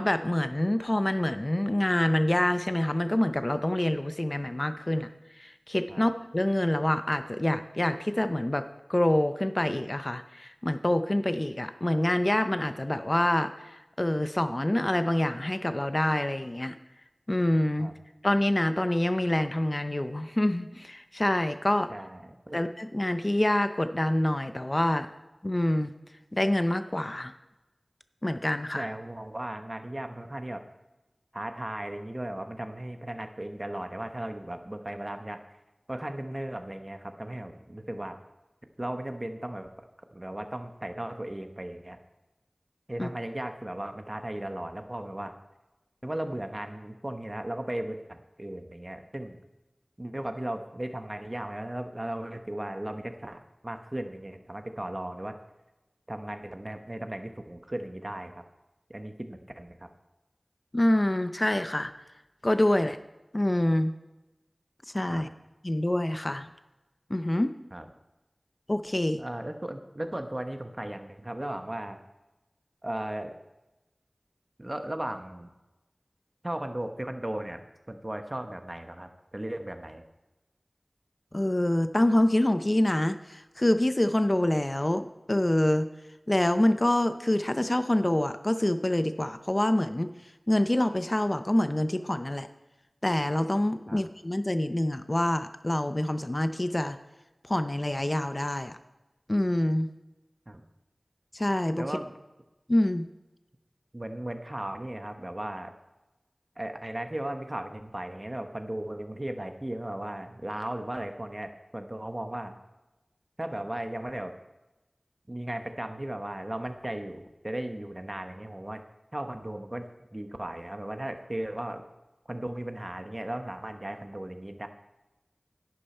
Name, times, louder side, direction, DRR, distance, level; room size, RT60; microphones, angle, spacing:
voice 1, 0.0-5.1 5.4-8.6 8.9-16.7 17.3-17.9 18.2-21.9 22.5-25.1 25.4-25.9 26.3-27.3 28.2-28.9 43.0-43.1 60.7-61.9 62.4-63.0 63.3-63.9 64.9-65.3 65.6-66.5 67.1-67.5 68.7-69.2 81.3-85.9 86.3-90.1 90.5-92.5 93.0-97.0 97.4-98.8 99.3-99.9 101.3-101.8 102.7-103.1, left 1 dB, 35° left, 10 dB, 0.5 m, -26 dB
voice 2, 21.9-22.6 28.7-30.6 31.3-35.4 35.9-38.2 38.8-39.7 40.1-42.0 42.9-45.3 46.0-49.4 50.0-55.3 56.1-58.3 58.9-59.9 65.1-65.3 67.7-67.8 69.2-72.0 72.8-73.4 74.6-75.5 76.4-80.0 93.9-94.0 100.5-100.6 101.8-102.1 103.9-105.7 106.6-112.6 113.4-114.3 115.3-118.8 119.1-119.8 120.1-121.8 122.3-124.7, right 1 dB, 35° right, 6 dB, 1.1 m, -36 dB
11.0 x 10.5 x 4.4 m, 1.0 s
wide cardioid pair, 50°, 0 cm